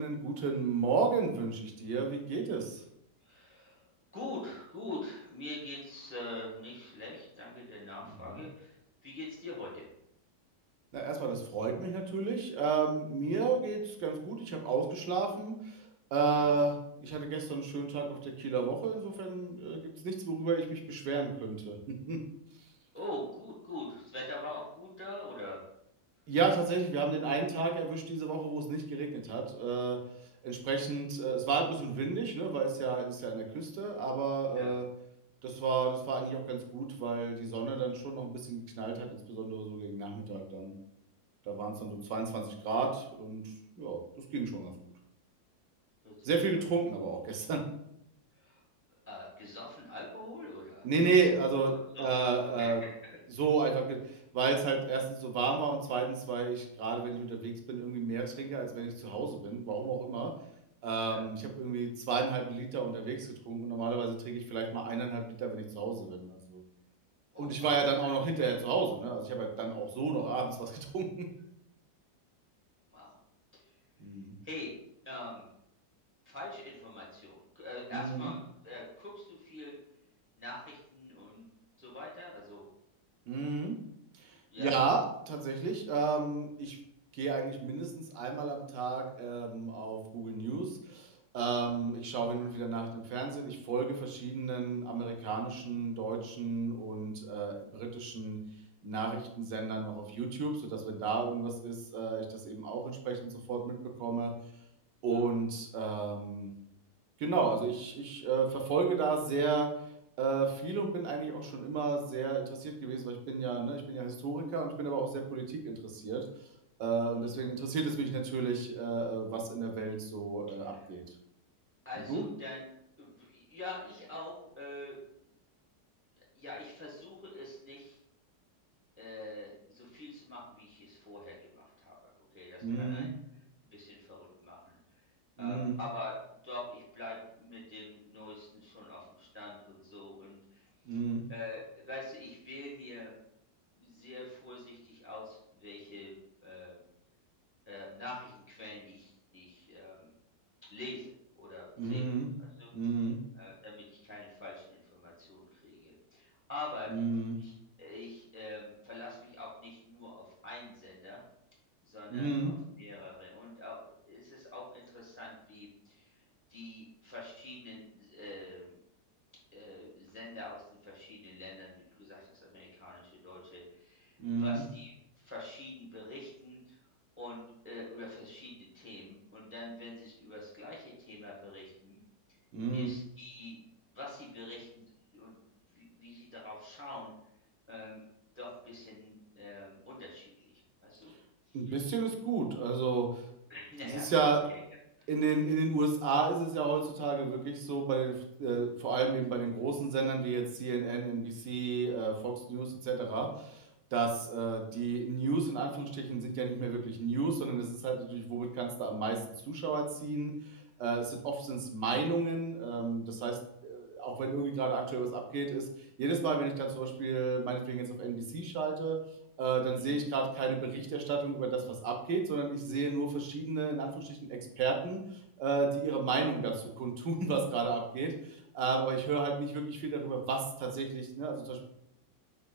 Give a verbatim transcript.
Einen guten Morgen wünsche ich dir. Wie geht es? Gut, gut. Mir geht's, äh, nicht schlecht. Danke der Nachfrage. Mhm. Wie geht's dir heute? Na, erstmal, das freut mich natürlich. Ähm, mir geht's ganz gut. Ich habe ausgeschlafen. Äh, ich hatte gestern einen schönen Tag auf der Kieler Woche. Insofern, äh, gibt es nichts, worüber ich mich beschweren könnte. Oh, gut, gut. Das Wetter war auch gut da, oder? Ja, tatsächlich, wir haben den einen Tag erwischt diese Woche, wo es nicht geregnet hat. Äh, entsprechend, äh, es war ein bisschen windig, ne, weil es ja es ist ja an der Küste, Ja. aber, äh, das war das war eigentlich auch ganz gut, weil die Sonne dann schon noch ein bisschen geknallt hat, insbesondere so gegen Nachmittag dann. Da waren es dann so zweiundzwanzig Grad und ja, das ging schon ganz gut. Das Sehr viel getrunken aber auch gestern. äh, gesoffen Alkohol, oder? Ne, ne, also, So. äh, äh, so einfach ge weil's halt erstens so warm war und zweitens, weil ich grade, wenn ich unterwegs bin, irgendwie mehr trinke, als wenn ich zu Hause bin, warum auch immer. Ja. Ähm, ich habe irgendwie zweieinhalb Liter unterwegs getrunken und normalerweise trinke ich vielleicht mal eineinhalb Liter, wenn ich zu Hause bin, also und Oh, ich war ja wow. dann auch noch hinterher zu Hause, ne? Also, ich habe ja dann auch so noch abends was getrunken. Wow. Mhm. Hey, ähm, falsche Information. Äh, erst Mhm. äh, guckst du viel Nachrichten und so weiter? Also, Mhm. ja? Ja, tatsächlich. Ähm, ich gehe eigentlich mindestens einmal am Tag, ähm, auf Google News. Ähm, ich schaue hin und wieder Nachrichten im Fernsehen. Ich folge verschiedenen amerikanischen, deutschen und, äh, britischen Nachrichtensendern auch auf YouTube, sodass, wenn da irgendwas ist, äh, ich das eben auch entsprechend sofort mitbekomme. Ja. Und, ähm, genau, also ich ich, äh, verfolge da sehr, äh, viel und bin eigentlich auch schon immer sehr interessiert gewesen, weil ich bin ja ne, ich bin ja Historiker und ich bin aber auch sehr politikinteressiert. Äh, und deswegen interessiert es mich natürlich, äh, was in der Welt so, äh, abgeht. Und Also, du? dann ja, ich auch. Äh, ja, ich versuche es nicht äh, so viel zu machen, wie ich es vorher gemacht habe. Okay, das kann einen Mhm. ein bisschen verrückt machen. Ähm, Mhm. aber doch, ich bleibe mit dem Neuesten schon auf dem Stand und so. Und, Mhm. äh, weißt du, ich wähle mir sehr vorsichtig aus, welche, äh, äh, Nachrichtenquellen ich ich, ähm, lese oder sehe, Mhm. weißt du? Mhm. Äh, damit ich keine falschen Informationen kriege. Aber ich Mhm. ich, ähm, verlasse mich auch nicht nur auf einen Sender, sondern auf Mhm. mehrere. Und au es ist auch interessant, wie die verschiedenen ähm, äh, Sender aus den verschiedenen Ländern, wie du gesagt hast, amerikanische, deutsche, was Mhm. die verschieden berichten und, äh, über verschiedene Themen. Und dann, wenn sie's über das gleiche Thema berichten, ist Mhm. die was sie berichten und wie wie sie darauf schauen, ähm, doch 'n bisschen, ähm, unterschiedlich, weißt du? 'N bisschen ist gut. Also, Na es ja, ist ja okay. in den in den U S A ist es ja heutzutage wirklich so bei den f äh, vor allem eben bei den großen Sendern wie jetzt C N N, N B C, äh, Fox News et cetera, dass, äh, die News in Anführungsstrichen sind ja nicht mehr wirklich News, sondern das ist halt natürlich, womit kannst du am meisten Zuschauer ziehen? Äh, es sind oft sind's Meinungen, ähm, das heißt, äh, auch wenn irgendwie grade aktuell was abgeht, ist jedes Mal, wenn ich dann zum Beispiel meinetwegen jetzt auf N B C schalte, äh, dann sehe ich grad keine Berichterstattung über das, was abgeht, sondern ich sehe nur verschiedene, in Anführungsstrichen, Experten, äh, die ihre Meinung dazu kundtun, was grade abgeht. Äh, aber ich höre halt nicht wirklich viel darüber, was tatsächlich ne, also zum Beispiel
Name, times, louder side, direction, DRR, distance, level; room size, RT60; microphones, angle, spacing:
voice 1, 0.0-2.8 8.3-8.4 10.9-21.8 22.1-22.2 26.3-30.0 30.4-34.8 35.4-40.7 41.5-44.0 44.3-44.7 46.2-47.6 50.8-51.7 52.0-52.8 53.3-60.3 60.8-66.6 67.4-71.3 74.0-74.3 77.9-78.3 83.3-83.7 84.2-86.8 87.1-98.4 98.8-103.7 104.0-104.3 105.0-106.5 107.2-109.7 110.2-116.2 116.8-121.0 122.1-122.2 132.6-133.1 135.4-135.8 140.9-141.2 151.8-152.3 152.7-153.2 156.9-157.4 162.1-162.5 174.2-174.6 182.5-182.9 191.5-193.3 193.8-194.4 195.1-203.6 203.9-209.2 209.5-219.0 219.4-231.6, right 4 dB, 80° right, 3 dB, 1.4 m, -33 dB
voice 2, 3.2-3.8 4.1-8.8 9.0-9.9 16.3-16.6 22.9-25.6 34.5-34.7 46.0-46.3 46.5-46.6 48.3-48.6 49.1-51.3 51.6-52.1 52.4-52.7 53.0-53.2 61.1-61.2 67.3-68.1 72.9-73.1 73.5-73.6 74.4-74.7 75.0-75.5 76.2-79.7 80.4-81.5 81.8-82.7 84.5-84.7 92.4-92.5 105.1-105.3 117.0-117.4 120.5-120.8 121.8-122.7 123.0-125.0 126.3-128.0 129.0-133.1 133.7-134.8 135.4-136.1 136.4-140.6 141.3-143.2 143.8-146.1 146.4-146.8 147.7-150.1 150.7-152.1 152.6-152.7 153.3-156.9 157.4-157.5 157.8-161.2 161.8-163.8 164.0-166.1 166.5-168.8 169.5-174.9 175.2-176.8 177.2-182.0 182.7-183.6 183.9-184.8 185.1-185.4 185.7-187.1 187.7-188.0 188.3-191.1 191.5-191.6 193.5-194.1 194.5-194.6 194.9-195.1 219.8-220.0, left 2 dB, 10° right, -4 dB, 0.9 m, -45 dB
5.1 x 4.1 x 2.2 m, 0.76 s
omnidirectional pair, 1.9 m